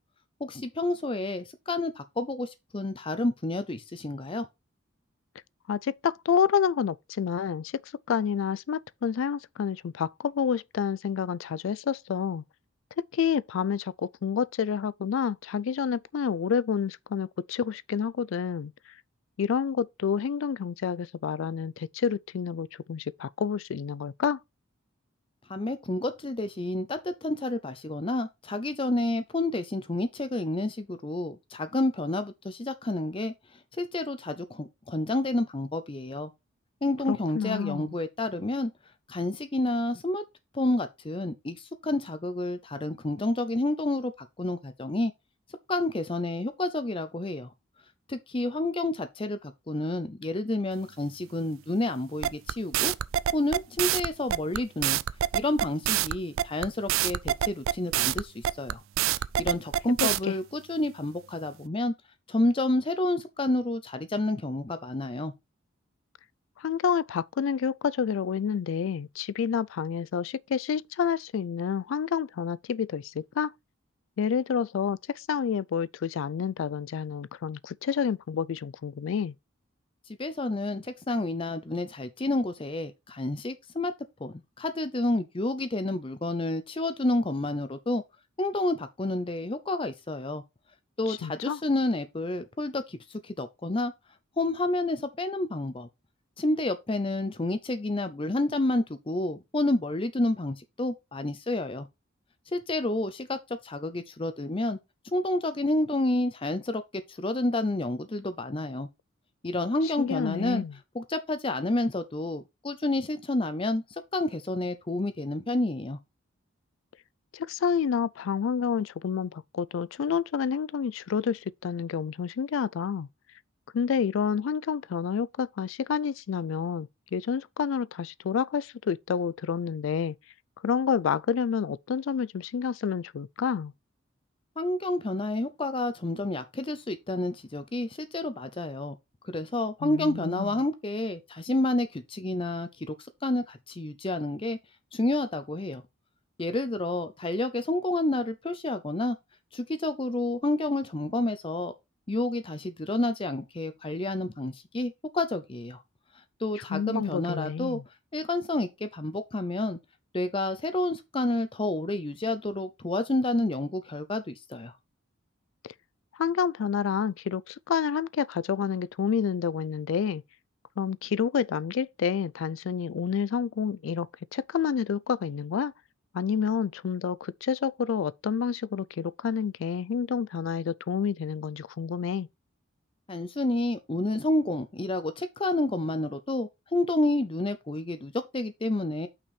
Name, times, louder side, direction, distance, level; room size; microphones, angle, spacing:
voice 1, 0.4-4.5 25.5-33.3 33.8-36.3 36.8-38.7 39.1-40.2 40.5-45.1 45.7-47.5 48.1-52.9 53.3-55.0 55.3-61.9 62.3-65.3 80.2-83.9 84.2-88.0 88.4-90.4 91.0-93.9 94.4-95.9 96.4-101.9 102.5-104.8 105.1-108.9 109.4-110.6 110.9-116.0 134.6-139.0 139.2-142.9 143.2-144.6 144.9-145.8 146.4-149.2 149.5-151.7 152.1-155.8 156.4-157.8 158.1-159.8 160.1-164.7 183.1-189.1, left 2 dB, 25° left, 0.5 m, -29 dB
voice 2, 5.7-7.8 8.1-12.4 13.1-18.7 19.4-24.4 37.1-37.9 60.0-60.3 66.6-73.5 74.2-79.3 91.1-91.6 110.0-110.7 117.3-123.1 123.7-130.2 130.6-133.7 139.8-140.5 156.7-157.8 165.6-165.7 166.1-170.2 170.8-175.7 176.1-182.3, left 7 dB, 75° left, 0.3 m, -29 dB
sound 1, 52.2-60.2, right 11 dB, 80° right, 0.3 m, -26 dB
5.9 x 4.3 x 4.8 m
head